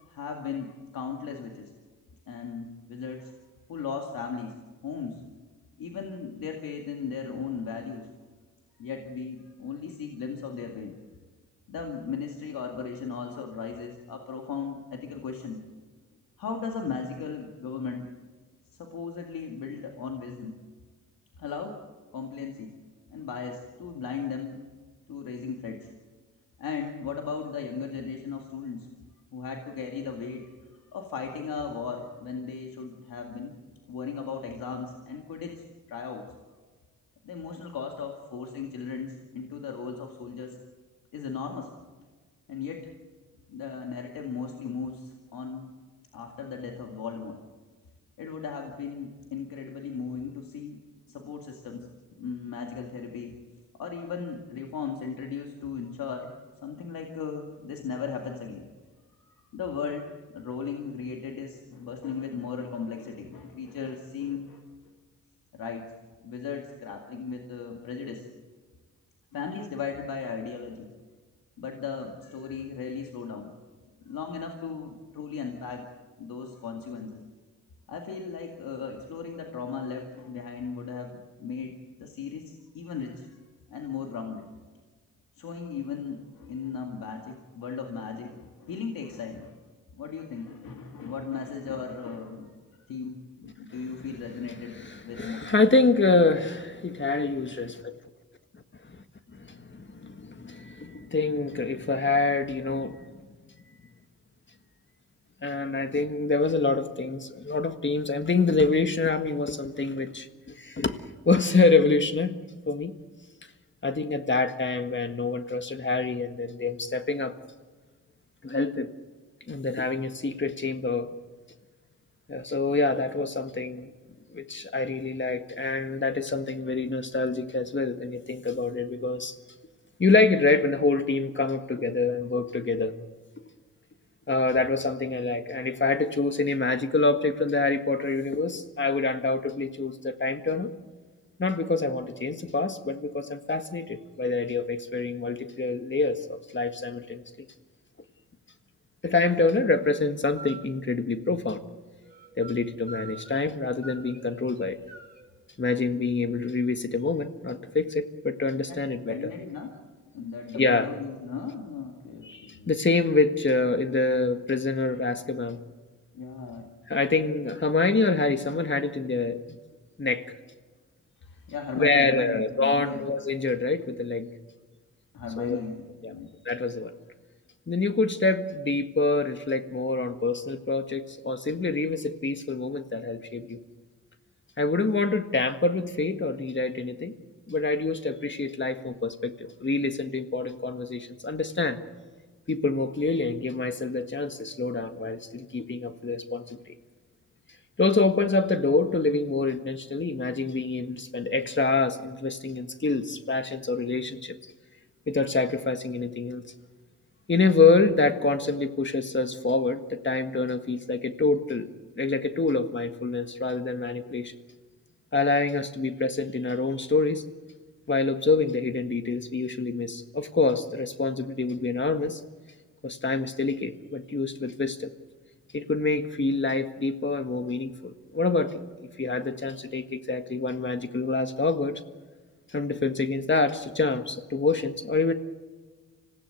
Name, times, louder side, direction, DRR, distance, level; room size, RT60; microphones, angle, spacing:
voice 1, 0.0-1.7 2.3-3.3 3.7-4.5 4.8-5.2 5.8-8.1 8.8-10.9 11.7-15.6 16.4-18.1 18.8-20.6 21.4-21.8 22.1-22.7 23.1-24.6 25.1-25.9 26.6-28.9 29.3-30.5 30.9-33.5 33.9-36.3 37.2-40.6 41.1-41.7 42.5-42.9 43.5-45.7 46.1-47.4 48.2-50.8 51.1-51.9 52.2-53.4 53.8-56.3 56.6-58.6 59.2-60.1 60.3-64.6 65.5-65.9 66.2-68.2 69.3-71.0 71.6-73.5 74.0-75.9 76.2-77.2 77.9-83.3 83.7-84.5 85.4-89.6 90.0-92.5 92.8-95.5 158.5-158.8 159.1-159.7 160.1-162.7 166.1-166.6 171.3-173.0 175.1-176.3, left 6 dB, 85° left, 3 dB, 2.2 m, -36 dB
voice 2, 95.2-98.0 99.3-103.0 105.4-110.9 111.2-112.3 112.7-113.0 113.8-117.3 118.4-118.9 119.5-121.1 122.3-123.9 124.3-129.3 130.0-132.9 134.3-140.7 141.4-147.2 149.0-151.6 152.4-154.8 155.6-159.3 160.5-160.9 162.3-165.6 166.9-169.4 170.0-170.2 171.8-174.3 175.4-175.6 176.0-176.1 176.4-176.9 177.7-183.6 184.6-187.1 187.5-191.8 192.5-196.6 197.8-204.3 205.1-206.4 207.3-211.7 212.0-214.3 215.1-217.2 217.9-222.2 222.8-224.9 225.5-228.6 229.0-231.8 232.5-235.1, left 3 dB, 35° left, 9 dB, 1.7 m, -26 dB
sound 1, 150.4-150.7 152.0-152.6 152.9-153.6 153.8-155.3, right 3 dB, 25° right, 3.5 m, -44 dB
26.0 x 16.5 x 8.0 m, 1.4 s
supercardioid pair, 55°, 34 cm